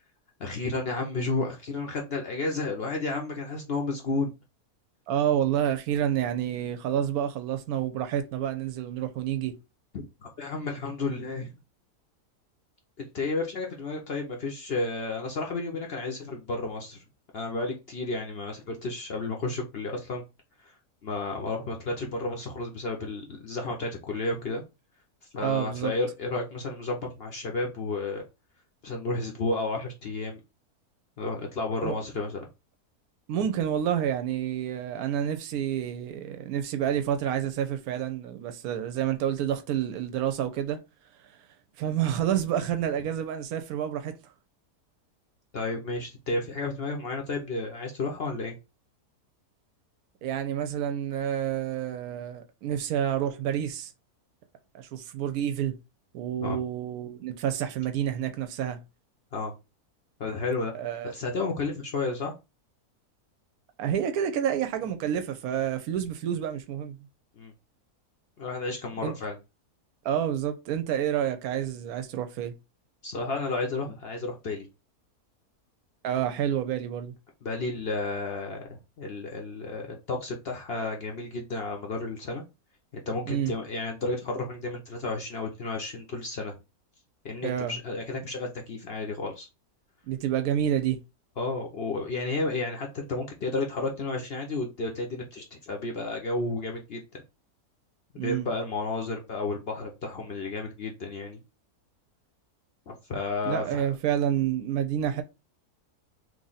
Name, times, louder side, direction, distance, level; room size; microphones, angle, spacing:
voice 1, 0.4-4.3 10.2-11.5 13.0-17.0 17.3-20.2 20.6-20.7 21.0-24.6 25.3-28.2 28.8-30.4 31.2-32.4 45.5-48.6 56.4-56.6 59.3-59.5 60.2-60.7 61.0-62.3 67.4-67.5 68.4-69.4 73.0-74.7 77.4-82.4 82.9-86.6 87.2-89.5 91.4-97.0 98.2-101.4 102.9-103.9, left 3 dB, 50° left, 0.8 m, -32 dB
voice 2, 5.1-9.5 25.4-25.9 31.8-32.0 33.3-40.8 41.8-44.1 50.2-53.9 54.7-55.8 56.1-58.8 60.7-61.1 63.8-67.0 69.0-69.1 70.0-72.5 76.0-77.1 83.3-83.5 87.4-87.7 90.1-91.0 98.2-98.5 103.5-105.2, right 10 dB, 75° right, 1.0 m, -29 dB
3.1 x 2.7 x 3.9 m
omnidirectional pair, 1.6 m